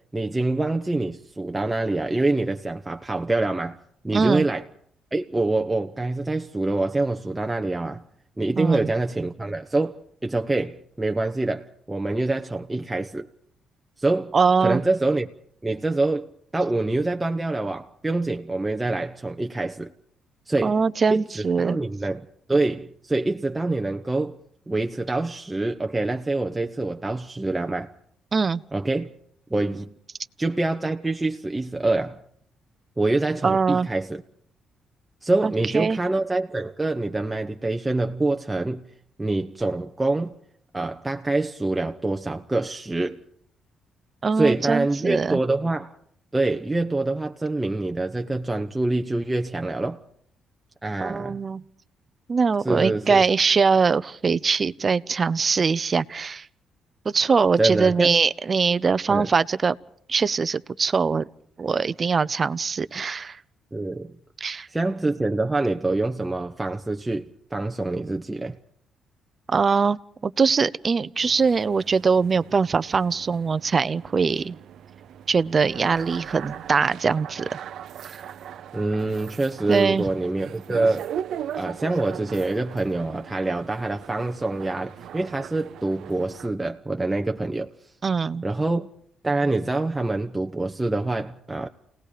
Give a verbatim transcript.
你已经忘记你数到那里了，因为你的想法跑掉了嘛，你就会嗯来，哎，我我我刚才是在数的，我现在我数到那里了啊，你一定会有这样哦的情况的，so it's okay，没关系的，我们又再从一开始，so 可能哦这时候你你这时候到五你又再断掉了哦，不用紧，我们又再来从一开始，所以哦，这样一直到子，你能对，所以一直到你能够维持到十，OK，let's say 我这一次我到十了嘛。嗯 OK，我一就不要再继续十一、十二了，我又再从一哦开始。So 你就，OK，看到在整个你的 meditation 的过程，你总共呃大概数了多少个十？所哦，以当这样然越子，多的话，对，越多的话，证明你的这个专注力就越强了咯。啊，哦，那我应是是是，该需要回去再尝试一下。不错，我觉得真的，这你你的方是法这个确实是不错，我我一定要尝试。是，像之前的话，你都用什么方式去放松你自己嘞？呃，我都是因为就是我觉得我没有办法放松，我才会觉得压力很大这样子。嗯，确实，如对，果你没有一个，呃，像我之前有一个朋友啊，他聊到他的放松压力，因为他是读博士的，我的那个朋友，嗯然后当然你知道他们读博士的话，呃，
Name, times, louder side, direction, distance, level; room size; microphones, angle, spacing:
voice 1, 0.1-3.8 4.0-4.6 5.1-8.0 8.4-13.3 14.0-14.4 14.6-15.3 15.6-19.9 20.5-20.8 21.1-24.4 24.7-27.9 28.7-29.1 29.5-29.9 30.4-32.2 33.0-34.2 35.2-38.9 39.2-40.3 40.7-43.2 44.4-45.9 46.3-50.0 50.8-51.4 52.6-53.2 57.6-58.1 59.1-59.3 63.7-64.1 64.7-68.6 78.7-81.1 81.5-87.7 88.4-88.9 89.2-91.7, right 2 dB, 15° right, 1.1 m, -25 dB
voice 2, 4.1-4.5 8.6-8.9 14.3-14.8 20.6-21.8 28.3-28.6 33.4-33.9 35.4-36.0 44.2-45.4 51.0-51.6 52.3-56.5 57.0-59.8 60.1-61.3 61.6-63.4 64.4-64.7 69.5-74.6 75.3-77.6 78.0-78.2 79.7-80.0 88.0-88.4, right 5 dB, 40° right, 0.8 m, -22 dB
sound 1, 71.2-86.5, right 9 dB, 70° right, 0.8 m, -39 dB
29.5 x 18.5 x 5.1 m
cardioid pair, 90°, 0 cm